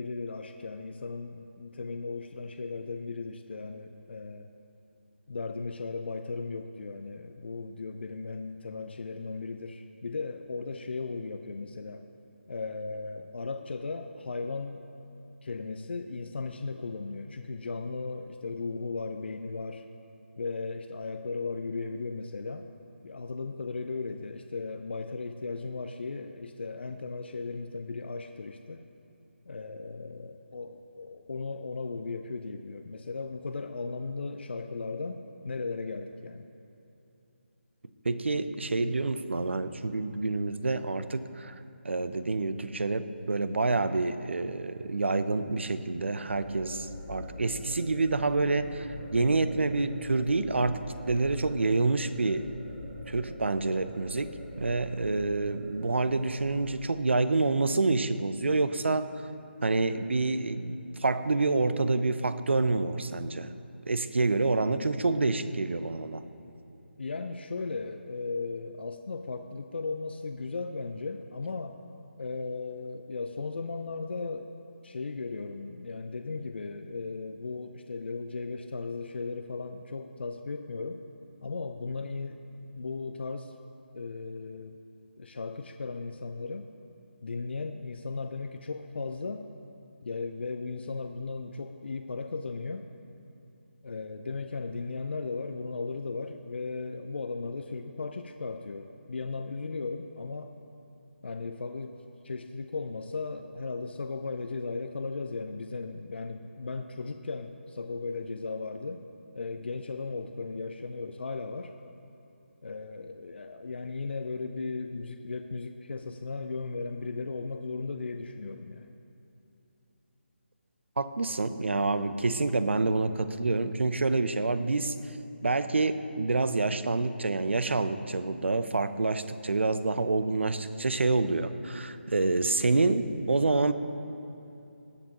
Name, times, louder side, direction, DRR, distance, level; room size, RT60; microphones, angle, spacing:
voice 1, 0.0-4.5 5.3-12.0 12.5-14.8 15.4-19.8 20.4-22.6 23.0-28.8 29.5-36.5 67.0-71.8 72.2-74.5 74.8-81.0 81.4-82.4 82.8-83.5 83.9-84.8 85.2-86.7 87.2-89.5 90.0-92.9 93.8-100.5 101.2-102.0 102.2-109.0 109.3-111.7 112.6-118.9, left 4 dB, 60° left, 6 dB, 0.5 m, -36 dB
voice 2, 38.0-41.5 41.8-50.8 51.1-52.5 53.1-54.3 54.6-59.1 59.6-60.7 61.0-63.6 63.9-66.2 121.0-124.9 125.4-133.7, right 3 dB, 70° right, 12 dB, 0.6 m, -27 dB
sound 1, 46.3-56.9, left 1 dB, 10° right, 1.6 m, -44 dB
19.5 x 7.3 x 3.0 m, 2.8 s
figure-of-eight pair, 155°, 7 cm